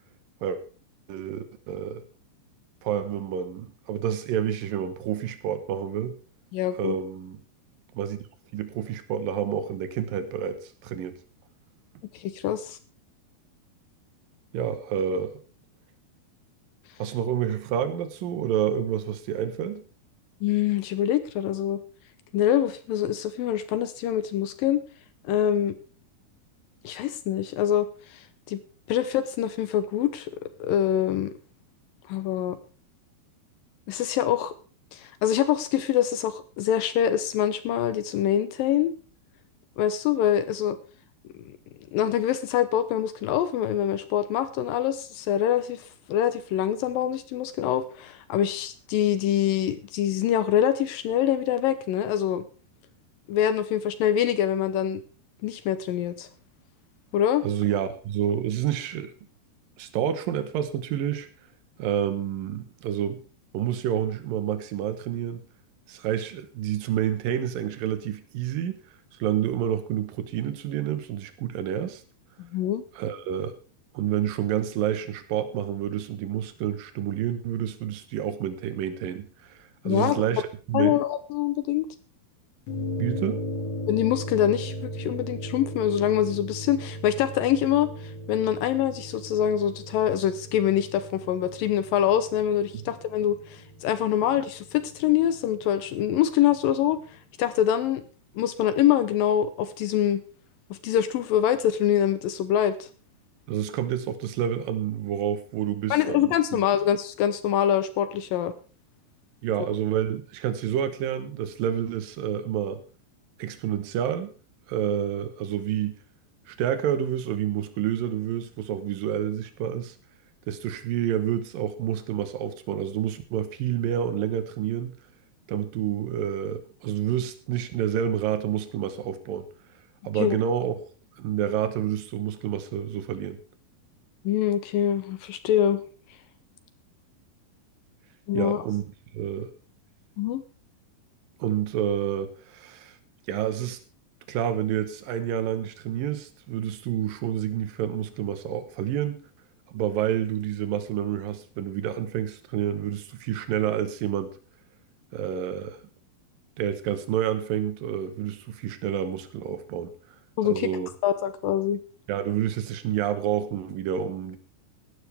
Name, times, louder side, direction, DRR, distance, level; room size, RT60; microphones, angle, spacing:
voice 1, 1.1-2.0 2.8-6.2 6.7-7.4 7.9-8.2 8.5-11.2 14.5-15.4 17.0-19.8 57.4-59.1 59.8-61.3 61.8-63.2 63.5-65.4 65.9-68.8 69.2-72.0 73.0-73.5 73.9-79.6 79.8-81.0 83.0-83.4 103.5-106.2 106.5-106.7 109.4-112.8 113.4-114.3 114.7-116.0 116.5-119.9 120.5-124.9 125.5-129.5 130.0-130.7 131.2-133.4 138.3-138.8 139.1-139.5 141.4-143.0 143.3-143.8 144.3-149.2 149.7-154.3 155.1-155.8 156.6-159.9 160.4-160.9 162.1-164.4, right 10 dB, 70° right, 10 dB, 2.8 m, -28 dB
voice 2, 6.5-7.0 12.1-12.8 20.4-21.8 22.3-24.8 25.2-25.8 26.8-28.6 28.9-30.3 30.6-31.3 32.1-32.6 33.9-34.5 34.9-38.9 39.8-40.8 41.4-41.5 41.9-52.4 53.3-55.0 55.4-56.3 57.1-57.5 72.5-72.8 79.9-80.3 80.7-81.9 83.9-97.0 97.4-98.0 98.4-100.2 100.7-102.9 105.9-108.5 130.2-130.4 134.2-135.8 138.3-138.6 140.2-140.4 160.4-160.7 161.0-161.8, left 10 dB, 75° left, 12 dB, 2.3 m, -25 dB
sound 1, 82.7-97.2, equal, 50° left, 3.4 m, -37 dB
16.0 x 12.0 x 3.5 m, 0.38 s
omnidirectional pair, 4.6 m